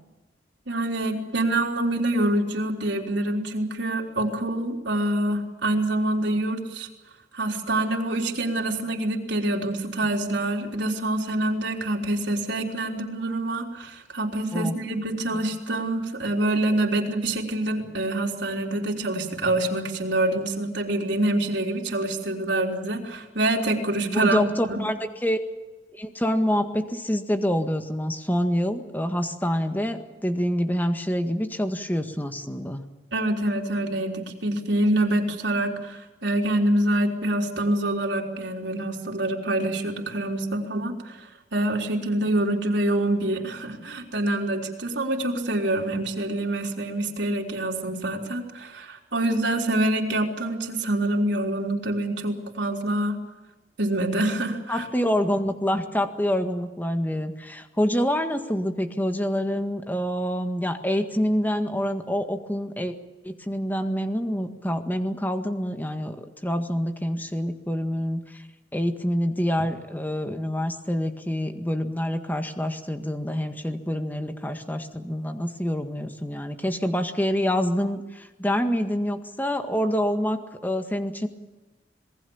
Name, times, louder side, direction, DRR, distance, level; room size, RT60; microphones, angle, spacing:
voice 1, 0.7-6.9 7.3-24.8 33.1-53.2 53.8-54.9, right 1 dB, 80° right, 2 dB, 3.9 m, -26 dB
voice 2, 24.1-25.4 25.9-32.8 54.7-62.9 63.2-68.4 68.7-81.3, equal, 10° left, 7 dB, 1.8 m, -26 dB
26.5 x 20.0 x 7.2 m, 1.1 s
head